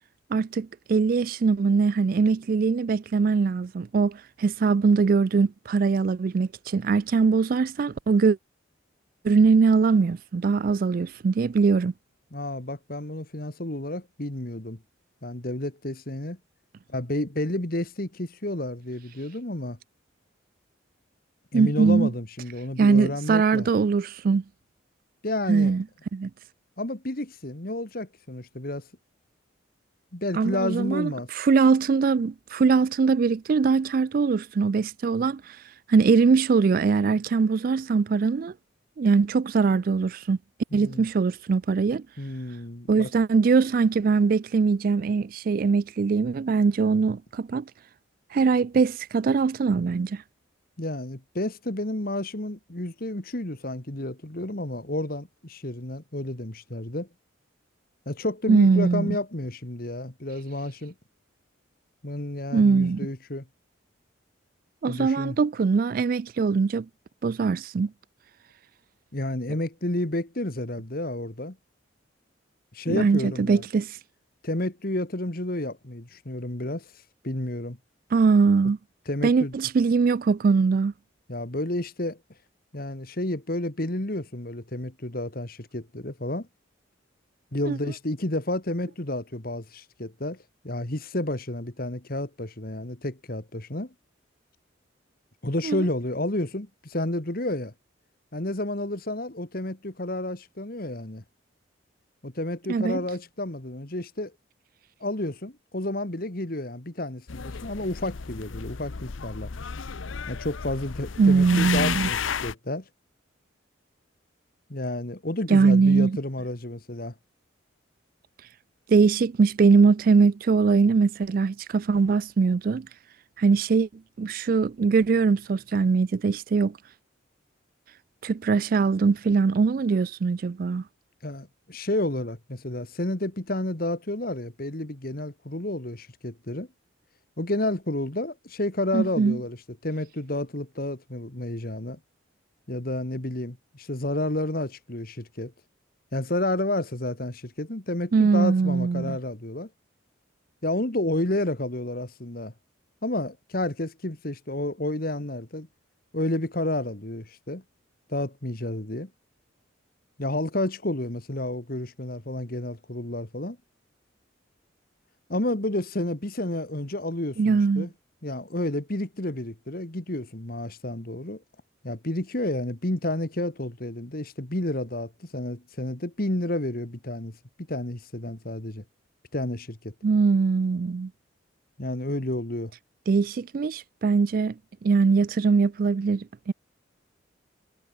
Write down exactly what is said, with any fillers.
Artık elli yaşını mı ne, hani emekliliğini beklemen lazım. O hesabında gördüğün parayı alabilmek için. Erken bozarsan o gö- görüneni alamıyorsun. Daha az alıyorsun diye biliyorum. Aa bak, ben bunu finansal olarak bilmiyordum. Ben devlet desteğini, ya be- belli bir desteği kesiyorlar diye biliyordum ama Hı emin hı. olamadım şimdi. Onu bir Yani öğrenmek zararda lazım. olursun. Yani He, evet. ama biriksin. Ne olacak ki sonuçta? Biraz belki Ama o lazım zaman olmaz. full altında full altında biriktir, daha kârda olursun. O beste olan hani erimiş oluyor eğer erken bozarsan paranı, yani çok zararda olursun. Hmm, Eritmiş olursun o parayı. hmm, O bak, yüzden diyor sanki ben beklemeyeceğim e- şey emekliliğimi, bence onu kapat. Her ay beş kadar altın al bence. yani beste benim maaşımın yüzde üçüydü sanki diye hatırlıyorum ama oradan, iş yerinden öyle demişlerdi. Ya çok da büyük rakam Hmm, yapmıyor şimdi ya. Biraz maaşımın yani yüzde hmm. üçü. O Bir zaman düşün. dokunma, emekli olunca bozarsın. Yani emekliliği bekleriz herhalde ya orada. Şey Bence yapıyorum de ben. beklesin. Temettü yatırımcılığı yapmayı düşünüyorum biraz. Bilmiyorum. Aa, Bu benim temettü, hiç bilgim yok o konuda. ya böyle işte, yani şey yap, böyle belirliyorsun böyle temettü dağıtan şirketleri falan. Hı Yılda hı. işte iki defa temettü dağıtıyor bazı şirketler. Ya hisse başına, bir tane kağıt başına, yani tek kağıt başına. O da şöyle Hı. oluyor. Alıyorsun, bir sende duruyor ya. Yani ne zaman alırsan al, o temettü kararı açıklanıyor yani. O temettü kararı Evet. açıklanmadan önce işte alıyorsun. O zaman bile geliyor yani bir tanesinin başına, ama ufak geliyor, böyle ufak miktarlar. Yani çok fazla te- temettü Hmm. dağıtmıyor şirketler. Yani o da güzel bir Yani yatırım aracı mesela. değişikmiş, benim o temettü olayını mesela hiç kafam basmıyordu. Hani şey, şu görüyorum sosyal medyada işte, yok tüpraş aldım filan, onu mu diyorsun acaba? Ya şey olarak, mesela senede bir tane dağıtıyorlar ya, belli bir genel kurulu oluyor şirketlerin. O genel kurulda şey Hı kararı hı. alıyorlar, işte temettü dağıtılıp dağıtılmayacağını, ya da ne bileyim işte zararlarını açıklıyor şirket. Yani zararı varsa zaten şirketin, temettü dağıtmama Hmm. kararı alıyorlar. Ya onu da oylayarak alıyorlar aslında. Ama herkes, kimse işte o oylayanlar da öyle bir karar alıyor işte. Dağıtmayacağız diye. Ya halka açık oluyor mesela o görüşmeler falan, genel kurullar falan. Ama böyle sene bir sene önce alıyorsun Ya. işte. Ya öyle biriktire biriktire gidiyorsun maaştan doğru. Ya birikiyor yani, bin tane kağıt oldu elinde, işte bir lira dağıttı, sene, senede bin lira veriyor bir tanesi. Bir tane hisseden sadece. Bir tane şirket. Hmm. Yani öyle oluyor. Değişikmiş bence, yani yatırım yapılabilir.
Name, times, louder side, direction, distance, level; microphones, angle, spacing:
voice 1, 0.3-8.4 9.2-11.9 21.5-22.1 22.8-24.4 25.5-25.8 26.1-26.3 30.3-35.6 35.9-38.5 39.0-40.4 40.7-42.0 42.9-47.6 48.3-50.2 58.5-59.2 62.5-63.0 64.8-66.9 67.2-67.9 72.9-74.0 78.1-78.8 79.2-80.9 87.7-87.8 95.6-95.9 102.7-103.0 111.2-112.1 115.5-116.2 118.9-122.9 123.4-123.9 124.2-126.8 128.2-130.8 138.9-139.4 148.1-149.2 167.4-167.9 180.0-181.1 183.1-184.5 184.8-186.5, right 5 dB, 45° right, 0.3 m, -22 dB
voice 2, 12.3-14.8 15.2-16.4 16.9-19.8 21.5-23.7 25.2-25.7 26.8-28.8 30.1-31.3 40.7-41.1 42.2-43.1 50.8-57.1 58.1-60.9 62.0-63.4 64.9-65.4 69.1-71.6 72.7-73.6 74.4-76.9 77.2-77.8 79.1-79.5 81.3-82.2 82.7-86.5 87.5-90.4 90.6-93.9 95.4-97.7 98.3-101.2 102.2-104.3 105.0-109.5 110.3-112.8 114.7-117.1 131.2-136.7 137.4-139.6 139.8-142.0 142.7-145.5 146.1-149.7 150.6-152.5 153.0-155.7 156.1-157.6 158.1-159.1 160.2-163.6 165.3-167.9 168.2-171.4 171.8-177.3 177.6-178.8 179.3-179.9 181.8-182.7, left 1 dB, 50° left, 2.0 m, -30 dB
sound 1, 107.3-112.5, left 7 dB, 80° left, 0.7 m, -33 dB
head